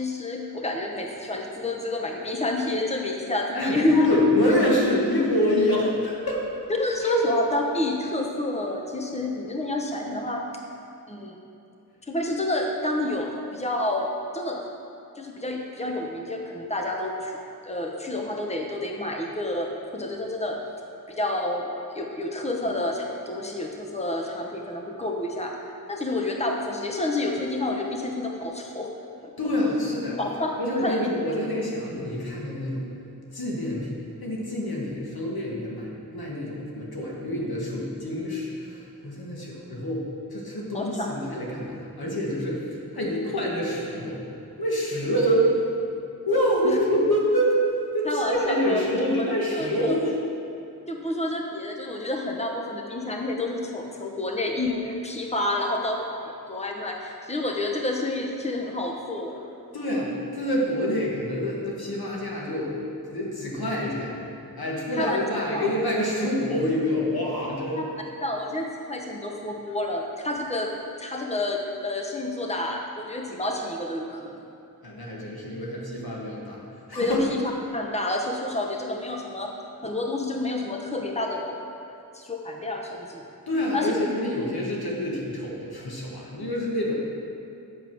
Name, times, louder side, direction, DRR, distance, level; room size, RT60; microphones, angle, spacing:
voice 1, 0.0-4.1 6.7-10.4 11.1-11.3 12.0-14.6 15.2-17.4 17.6-20.6 21.1-25.5 25.9-28.9 29.2-29.3 30.2-30.5 30.8-31.1 40.7-41.1 46.6-46.8 48.0-48.8 49.2-50.0 50.9-56.1 56.5-59.4 64.9-65.2 65.5-65.7 68.2-70.7 71.0-74.4 77.0-77.4 77.7-79.5 79.8-81.6 82.1-83.2 83.7-83.9, left 2 dB, 20° left, 1 dB, 1.0 m, -29 dB
voice 2, 3.5-6.4 7.0-7.3 29.4-30.2 30.6-32.8 33.3-33.9 34.2-42.6 42.9-44.2 44.6-45.6 46.3-47.6 47.9-50.2 59.7-62.8 63.1-64.1 64.6-67.8 74.8-76.6 76.9-77.2 83.5-86.9, equal, 85° left, -3 dB, 1.8 m, -26 dB
8.1 x 6.7 x 6.1 m, 2.6 s
wide cardioid pair, 50°, 36 cm